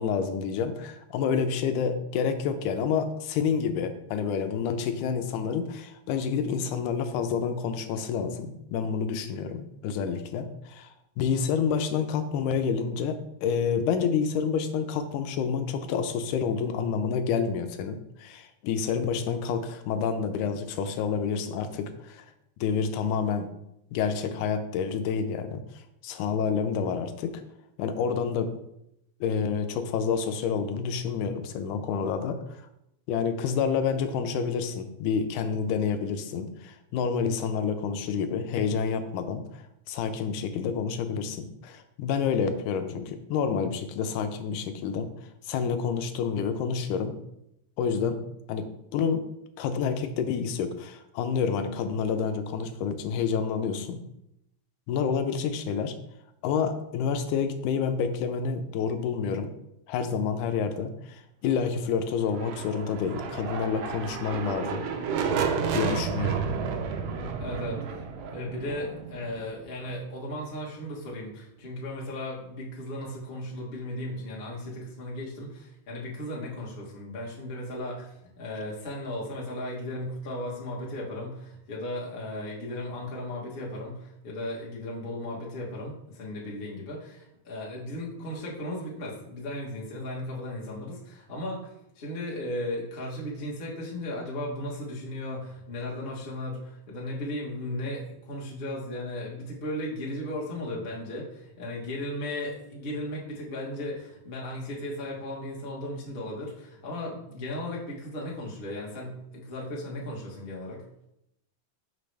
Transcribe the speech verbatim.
lazım diyeceğim. Ama öyle bir şey de gerek yok yani. Ama senin gibi hani böyle bundan çekinen insanların bence gidip insanlarla fazladan konuşması lazım. Ben bunu düşünüyorum özellikle. Bilgisayarın başından kalkmamaya gelince e, bence bilgisayarın başından kalkmamış olman çok da asosyal olduğun anlamına gelmiyor senin. Bilgisayarın başından kalkmadan da birazcık sosyal olabilirsin. Artık devir tamamen gerçek hayat devri değil yani. Sanal alem de var artık. Yani oradan da e, çok fazla sosyal olduğunu düşünmüyorum senin o konuda da. Yani kızlarla bence konuşabilirsin. Bir kendini deneyebilirsin. Normal insanlarla konuşur gibi heyecan yapmadan sakin bir şekilde konuşabilirsin. Ben öyle yapıyorum çünkü. Normal bir şekilde, sakin bir şekilde seninle konuştuğum gibi konuşuyorum. O yüzden hani bunun kadın erkekte bir ilgisi yok. Anlıyorum hani kadınlarla daha önce konuşmadığın için heyecanlanıyorsun. Bunlar olabilecek şeyler. Ama üniversiteye gitmeyi ben beklemeni doğru bulmuyorum. Her zaman her yerde. İlla ki flörtöz olmak zorunda değil. Kadınlarla konuşman lazım diye düşünüyorum. Evet, evet. E, Bir de e, yani o zaman sana şunu da sorayım. Çünkü ben mesela bir kızla nasıl konuşulur bilmediğim için yani anksiyete kısmını geçtim. Yani bir kızla ne konuşuyorsun? Ben şimdi mesela e, senle olsa mesela giderim Kurtlar Vadisi muhabbeti yaparım. Ya da e, giderim Ankara muhabbeti yaparım. Ya da giderim Bolu muhabbeti yaparım. Senin de bildiğin gibi. E, bizim konuşacak konumuz bitmez. Biz aynı cinsiniz, aynı kafadan insanlarız. Ama şimdi e, karşı bir cinse yaklaşınca acaba bu nasıl düşünüyor, nelerden hoşlanır ya da ne bileyim ne konuşacağız yani bir tık böyle gerici bir ortam oluyor bence. Yani gerilme, gerilmek bir tık bence ben anksiyeteye sahip olan bir insan olduğum için de olabilir. Ama genel olarak bir kızla ne konuşuluyor? Yani sen kız arkadaşınla ne konuşuyorsun genel olarak?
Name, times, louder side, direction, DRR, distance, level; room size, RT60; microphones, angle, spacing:
voice 1, 0.0-22.3 22.6-23.5 23.9-27.4 27.8-28.6 29.2-32.6 33.1-45.1 45.4-47.2 47.8-49.3 49.6-54.0 54.9-56.0 56.4-59.5 59.9-64.9 65.7-66.5, left 6 dB, 85° left, 8 dB, 2.1 m, -29 dB
sound 1, 62.2-70.0, right 6 dB, 75° right, 1.6 m, -31 dB
voice 2, 67.4-67.8 68.3-91.7 91.9-110.8, left 1 dB, 70° left, -4 dB, 0.5 m, -36 dB
5.5 x 5.2 x 3.3 m, 0.82 s
omnidirectional pair, 3.4 m